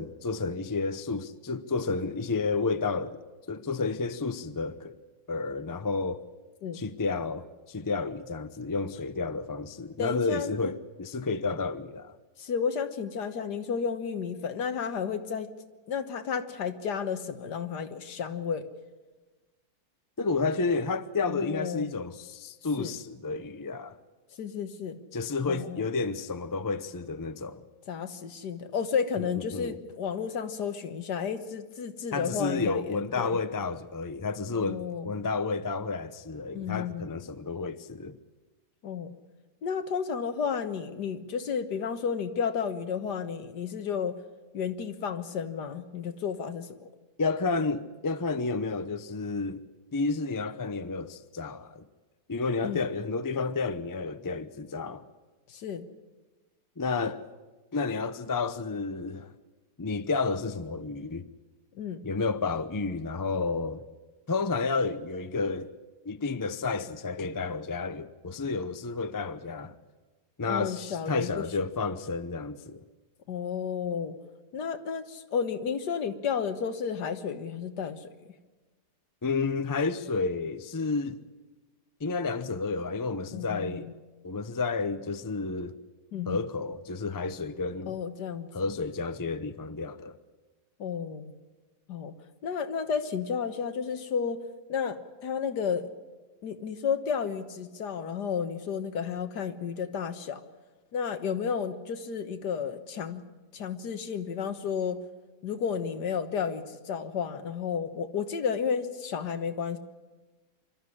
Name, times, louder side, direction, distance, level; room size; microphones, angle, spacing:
voice 1, 0.0-3.2 3.5-4.9 5.3-6.2 6.7-12.1 20.2-24.0 25.1-27.6 29.2-29.8 32.1-38.2 47.2-49.6 49.9-51.8 52.3-55.0 56.8-57.2 57.7-59.3 59.8-61.3 62.0-63.8 64.3-65.7 66.0-69.7 70.4-72.8 79.2-81.2 82.0-83.9 84.2-85.7 86.3-88.0 88.5-90.2, left 4 dB, 25° left, 0.4 m, -31 dB
voice 2, 10.0-10.7 12.4-15.5 15.9-18.7 21.2-21.9 22.8-22.9 24.4-25.0 25.5-25.8 27.9-33.4 34.6-35.1 36.5-37.0 38.8-39.2 39.6-44.2 44.5-46.9 52.6-52.8 55.5-55.9 61.8-62.0 70.5-71.3 73.3-74.2 74.5-78.1 83.3-83.9 86.1-86.4 87.9-88.5 90.8-91.3 91.9-92.1 92.4-94.4 94.7-95.9 96.4-100.4 100.9-103.3 103.5-105.0 105.4-109.8, left 6 dB, 80° left, 1.9 m, -32 dB
26.0 x 13.0 x 9.9 m
omnidirectional pair, 1.8 m